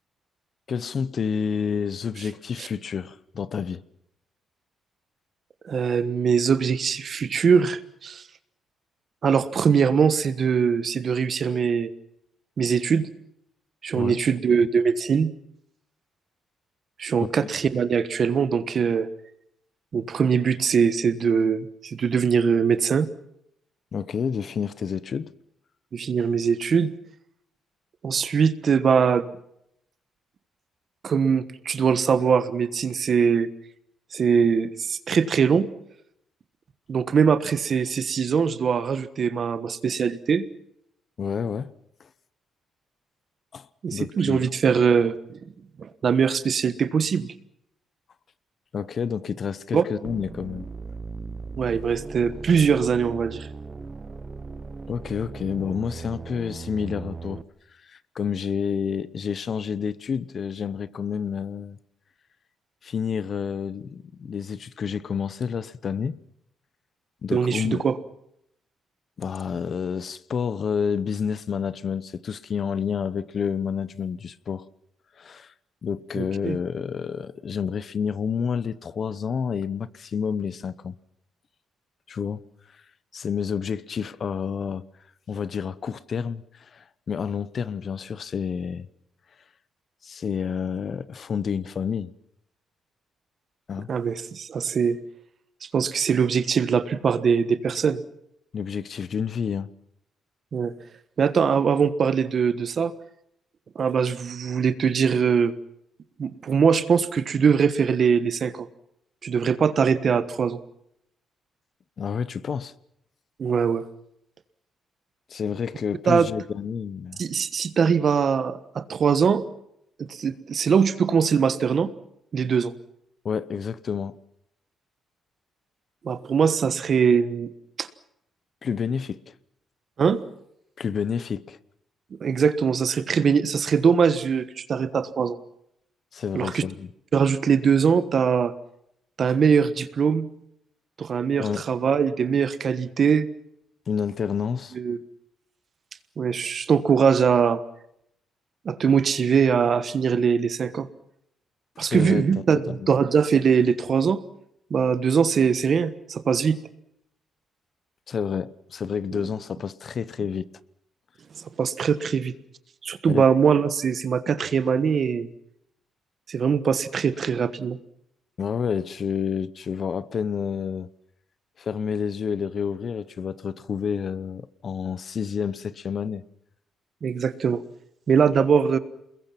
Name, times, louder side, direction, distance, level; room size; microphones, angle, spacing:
voice 1, 0.7-3.8 13.9-14.2 17.2-17.3 23.9-25.3 41.2-41.7 43.5-44.5 48.7-50.7 54.9-57.4 57.7-61.8 62.8-66.2 67.2-67.8 69.2-74.7 75.2-75.5 75.8-81.0 82.1-82.4 83.1-84.8 85.3-88.9 90.0-92.1 93.7-93.9 98.5-99.7 112.0-112.7 115.3-117.2 123.2-124.2 128.6-129.2 130.8-131.6 136.1-136.9 141.4-141.6 143.9-144.8 151.8-152.9 158.1-160.4 163.1-163.3 168.4-170.9 171.6-176.2, left 6 dB, 45° left, 0.8 m, -29 dB
voice 2, 5.7-8.2 9.2-11.9 12.6-13.1 13.8-15.3 17.0-19.1 19.9-23.1 25.9-26.9 28.0-29.3 31.0-33.5 34.1-35.7 36.9-40.5 43.8-45.4 45.8-47.3 49.7-49.9 51.6-53.5 67.3-68.0 76.2-76.6 93.9-95.0 95.6-98.0 100.5-100.7 101.2-102.9 103.7-105.5 106.2-108.7 109.2-110.6 113.4-113.9 116.1-116.3 117.2-119.4 120.1-121.9 122.3-122.7 126.0-127.5 127.8-127.9 130.0-130.2 132.2-135.4 136.3-136.6 137.1-138.5 139.2-140.4 141.0-143.3 144.7-145.0 146.2-147.6 148.6-150.9 151.8-154.2 154.7-156.6 161.6-162.3 162.8-165.3 166.3-167.8 177.0-177.6 178.1-178.8, right 6 dB, 45° right, 1.3 m, -22 dB
sound 1, 50.0-57.4, right 4 dB, 25° right, 1.0 m, -38 dB
29.0 x 21.5 x 5.9 m
cardioid pair, 130°, 0 cm